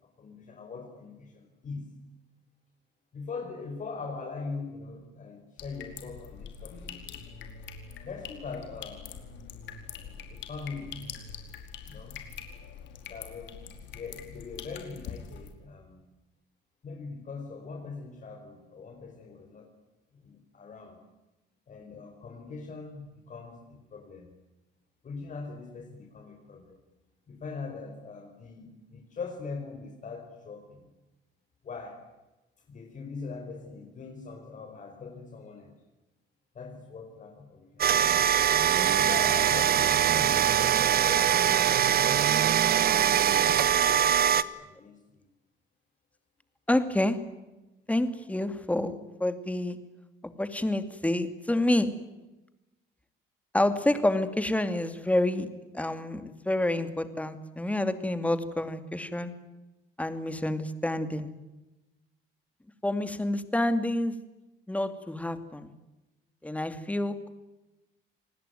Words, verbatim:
of communication and what communication is. Before the, before I will allow you, you know, uh, share your thoughts on this topic, let's look at uh, the family, you know, that were, they, they were very united. Um, maybe because of one person traveled or one person was not mm, around, and uh, communication becomes the problem. Reaching out to this person become a problem. You find out that um, the the trust level will start dropping. Why? They feel this other person is doing something or has gotten someone else. That is what lack of communication. Leads to. Okay, thank you for for the opportunity. To me, I would say communication is very um it's very very important. And we are talking about communication and misunderstanding. For misunderstandings not to happen, then I feel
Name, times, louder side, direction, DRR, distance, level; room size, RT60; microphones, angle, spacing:
voice 1, 0.0-1.9 3.1-7.0 8.0-9.1 10.3-11.1 11.8-12.2 13.0-13.6 13.9-16.0 16.8-19.7 20.1-21.0 21.7-24.3 25.0-26.8 27.3-30.9 31.6-32.0 32.6-35.8 36.5-38.3 38.8-42.3 42.9-45.2, left 4 dB, 40° left, 4 dB, 4.7 m, -42 dB
sound 1, 5.6-15.5, left 7 dB, 75° left, 4.7 m, -44 dB
sound 2, 37.8-44.4, right 9 dB, 55° right, 1.2 m, -23 dB
voice 2, 46.7-47.2 47.9-49.8 50.4-51.9 53.5-55.5 55.7-59.3 60.0-61.3 62.8-64.2 64.7-65.7 66.4-67.3, left 1 dB, 5° left, 10 dB, 2.6 m, -28 dB
29.0 x 20.0 x 9.4 m, 1.0 s
cardioid pair, 120°, 19 cm